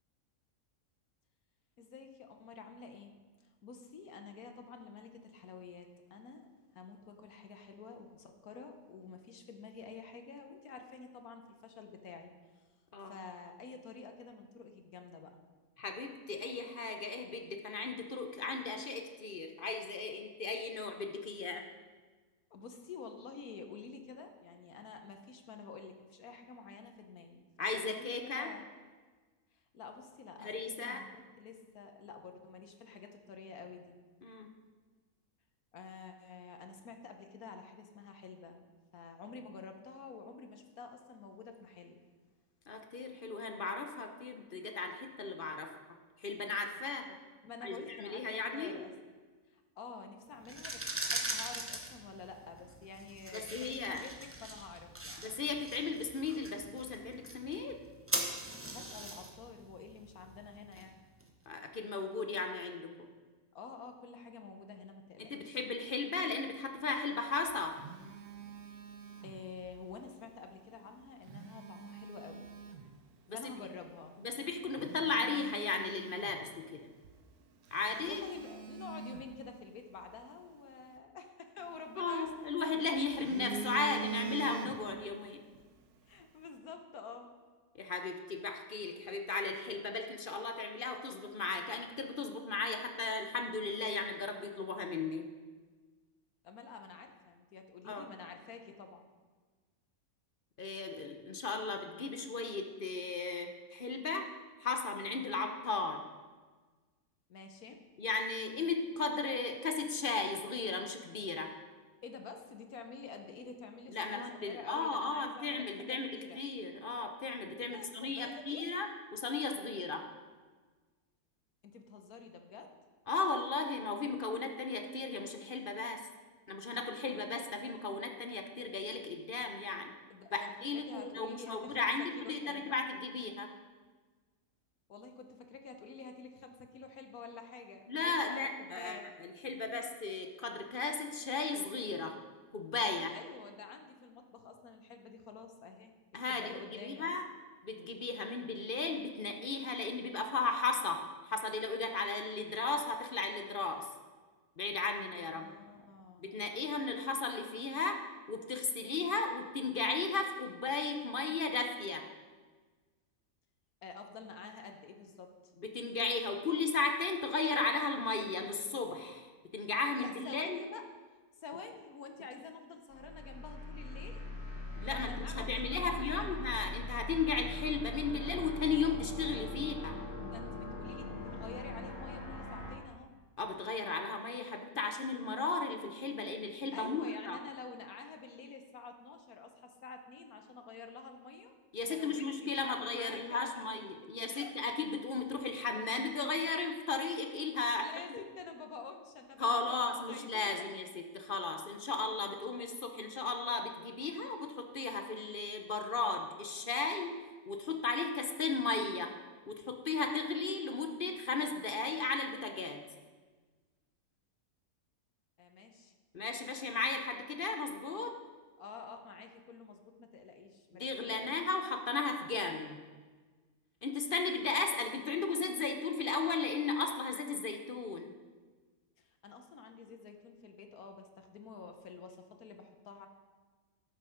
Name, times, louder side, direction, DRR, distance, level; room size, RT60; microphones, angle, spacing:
voice 1, 1.8-3.1 3.6-6.4 6.7-12.3 13.0-15.4 22.5-28.7 29.7-30.5 30.8-31.1 31.4-34.0 35.7-38.7 38.9-42.0 47.4-48.2 48.5-48.9 49.5-55.3 58.7-61.0 63.5-65.6 69.2-72.5 73.3-74.1 78.0-82.3 86.1-87.3 96.4-99.1 107.3-107.8 112.0-116.4 117.6-118.7 121.6-122.8 130.1-131.9 132.2-132.7 134.9-139.1 142.8-145.9 146.3-147.1 155.3-156.4 163.8-165.5 170.0-170.9 171.4-174.2 174.9-176.5 180.2-183.1 186.7-191.5 191.8-193.6 194.3-194.5 197.8-200.6 215.4-215.9 218.6-221.4 229.0-233.1, left 5 dB, 80° left, 6 dB, 1.5 m, -49 dB
voice 2, 15.8-21.6 27.6-28.5 30.4-31.0 34.2-34.5 42.7-45.7 46.2-47.2 47.6-48.9 53.3-54.0 55.2-57.8 61.5-63.1 65.2-67.8 73.3-73.4 74.2-76.9 77.7-78.3 82.0-85.4 87.8-95.3 97.8-98.1 100.6-104.3 104.6-106.0 108.0-111.5 113.9-120.1 123.1-126.0 126.5-129.9 130.3-133.5 137.9-142.2 142.5-143.1 146.1-147.2 147.6-153.9 154.6-155.5 156.2-158.0 158.3-162.0 165.6-170.6 174.8-180.0 183.4-187.4 191.7-198.2 199.4-207.2 207.5-209.1 209.5-212.8 216.1-218.1 220.7-222.8 223.8-228.1, left 4 dB, 45° left, 5 dB, 0.9 m, -35 dB
Fosfor prende, 50.4-61.2, right 1 dB, 10° right, 0.9 m, -41 dB
Telephone, 67.2-69.8 71.0-72.9 73.6-73.7 74.3-74.4 74.7-76.8 77.0-77.2 77.7-80.1 81.6-82.6 83.0-85.1 85.4-85.6, right 7 dB, 85° right, 1.3 m, -45 dB
sound 1, 172.9-182.8, left 2 dB, 60° left, 1.9 m, -41 dB
12.0 x 7.0 x 5.1 m, 1.4 s
omnidirectional pair, 1.5 m